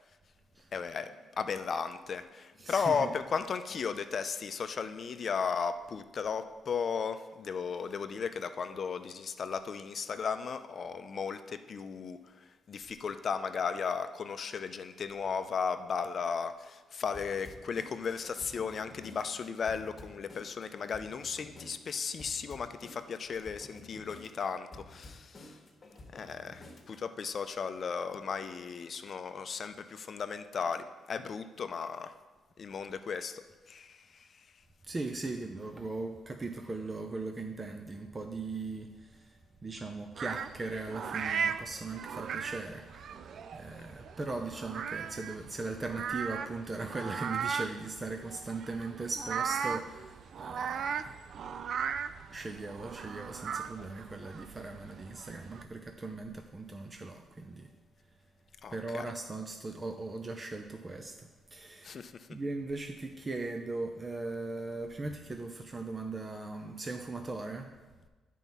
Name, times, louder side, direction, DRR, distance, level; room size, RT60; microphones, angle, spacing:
voice 1, 0.7-1.1 1.4-25.6 26.1-32.1 32.6-34.5 58.6-59.1 61.8-62.3, left 6 dB, 50° left, 10 dB, 0.5 m, -35 dB
voice 2, 2.6-3.1 34.8-51.2 52.3-57.7 58.7-62.0 62.3-67.7, right 3 dB, 30° right, 3 dB, 0.6 m, -39 dB
sound 1, 17.1-27.1, left 2 dB, 35° left, 1.5 m, -52 dB
sound 2, 40.2-55.6, right 7 dB, 65° right, 0.3 m, -38 dB
9.0 x 4.6 x 5.5 m, 1.2 s
cardioid pair, 85°, 0 cm